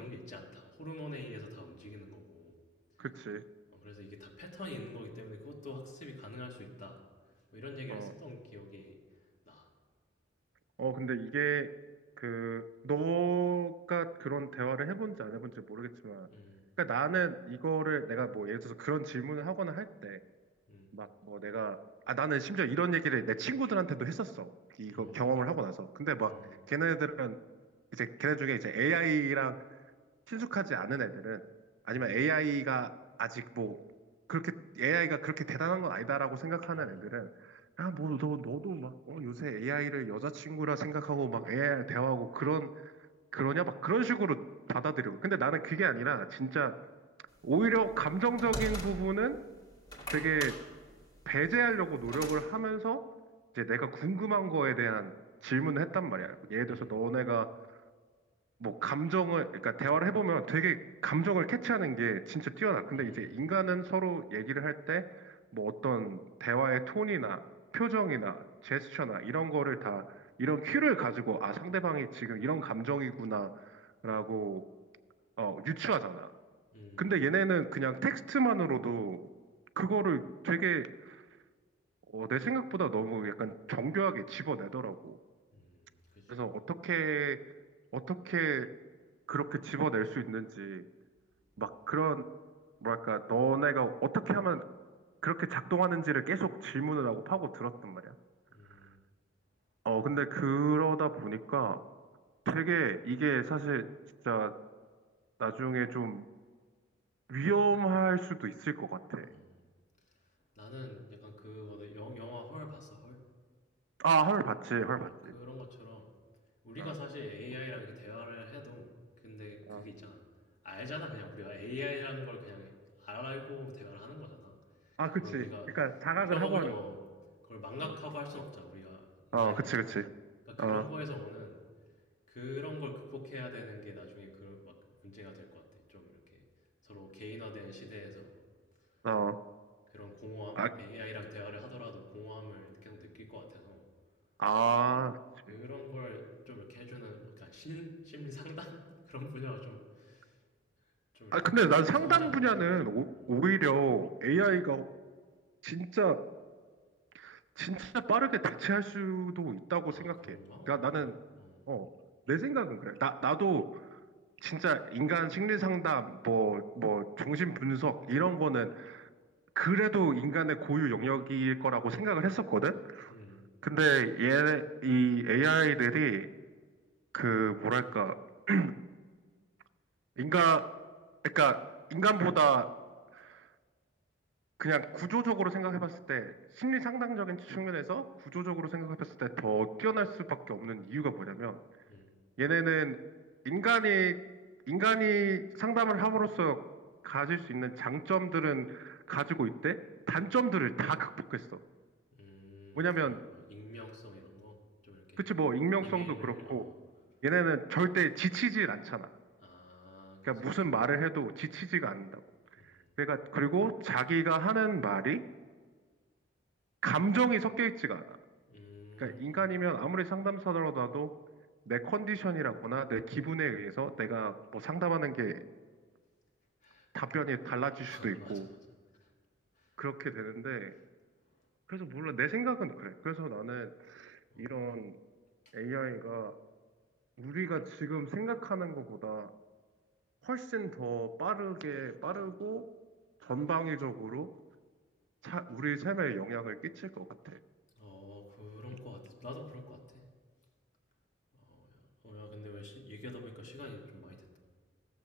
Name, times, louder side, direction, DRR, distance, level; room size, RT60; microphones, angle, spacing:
voice 1, 0.0-2.6 3.7-7.0 7.5-9.0 9.5-9.7 16.3-16.6 20.7-20.9 24.9-25.3 26.3-26.6 31.9-32.2 36.7-37.0 56.7-57.0 62.9-63.4 76.7-77.1 85.5-86.3 98.5-99.0 109.3-109.6 110.6-113.2 114.8-116.1 116.6-118.9 119.2-120.2 120.6-122.7 123.0-124.6 124.8-125.7 126.1-127.0 127.4-129.7 130.5-131.6 132.3-136.5 136.8-138.4 139.9-143.9 145.5-150.4 151.1-151.7 152.0-152.6 159.9-161.6 173.1-173.5 191.9-192.2 202.1-204.6 204.8-205.3 205.8-206.8 209.4-210.6 212.6-212.9 218.5-219.4 226.6-226.9 227.8-228.5 229.0-229.1 229.6-229.7 234.3-234.5 235.5-235.6 247.8-250.1 251.3-254.4, left 1 dB, 40° left, 2 dB, 1.6 m, -46 dB
voice 2, 3.0-3.4 7.9-8.1 10.8-11.7 12.2-16.3 16.8-20.2 20.9-21.8 22.1-24.5 24.8-26.3 26.7-27.4 27.9-29.6 30.3-31.4 31.9-32.9 33.2-33.8 34.3-37.3 37.8-42.7 43.3-44.4 44.7-46.7 47.4-49.4 50.1-50.5 51.3-53.0 53.5-55.1 55.4-57.5 58.6-60.8 61.0-67.4 67.7-70.0 70.4-74.6 75.4-76.3 77.0-79.2 79.8-81.2 82.1-85.2 86.3-87.4 87.9-88.7 89.3-90.8 91.6-92.2 92.8-94.6 95.2-98.2 99.9-101.8 102.5-103.9 104.2-104.5 105.4-106.2 107.3-109.3 114.0-115.3 116.8-116.9 119.7-119.8 125.0-125.5 125.7-126.7 129.3-130.1 130.6-130.8 139.0-139.4 140.6-140.7 144.4-145.2 145.5-145.6 151.3-154.8 155.6-156.2 157.1-160.4 160.7-161.1 161.7-161.9 162.3-163.6 163.9-164.0 164.4-169.1 169.6-173.1 173.6-176.3 177.1-178.1 178.5-178.7 180.2-180.6 181.4-181.6 181.9-182.7 183.1-183.4 184.6-191.6 192.4-193.0 193.4-194.2 194.7-196.6 197.0-199.8 200.1-201.6 202.8-203.2 205.2-206.7 207.2-209.1 210.2-212.2 213.0-215.2 216.8-218.2 219.0-221.1 221.7-225.4 226.9-228.5 229.8-230.7 231.7-235.0 235.5-236.3 237.2-239.3 240.2-242.6 243.2-244.3 245.2-247.4, right 6 dB, 75° right, 13 dB, 0.4 m, -31 dB
sound 1, 47.6-49.3 49.7-52.4, equal, 20° left, 2.0 m, -40 dB
14.5 x 7.2 x 5.8 m, 1.5 s
head